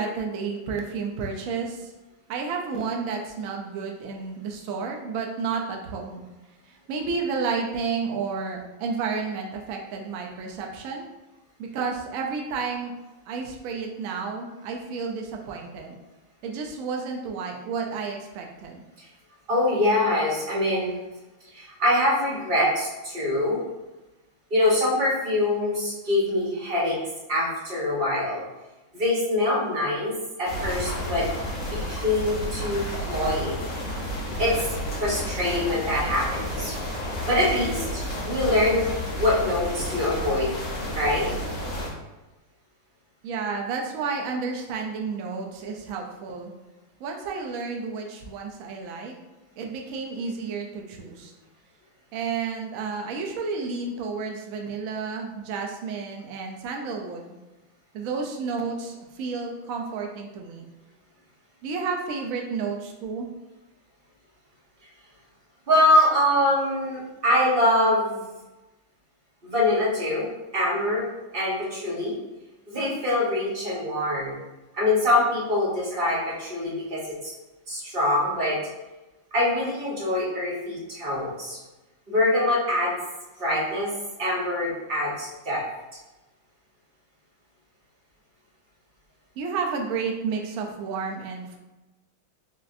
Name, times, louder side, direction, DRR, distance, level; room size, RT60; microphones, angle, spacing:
voice 1, 0.0-1.9 2.3-6.2 6.7-11.1 11.6-12.9 13.3-16.0 16.4-18.8 43.2-46.6 47.0-49.1 49.6-51.3 52.1-57.3 57.9-60.7 61.6-63.3 89.4-91.6, right 5 dB, 85° right, 1 dB, 0.7 m, -31 dB
voice 2, 19.5-21.0 21.5-23.6 24.5-27.0 27.3-28.4 28.9-31.2 31.6-33.7 34.4-34.7 35.0-36.7 37.2-38.9 39.2-40.5 40.9-41.3 65.7-68.2 69.4-71.1 71.3-72.2 72.7-74.4 74.7-77.3 77.7-78.6 79.3-81.6 82.1-83.0 83.4-83.9 84.2-85.6, left 1 dB, 40° right, -6 dB, 0.9 m, -24 dB
sound 1, 30.4-41.9, equal, 45° left, 1.1 m, -31 dB
4.0 x 3.1 x 2.6 m, 1.1 s
omnidirectional pair, 2.1 m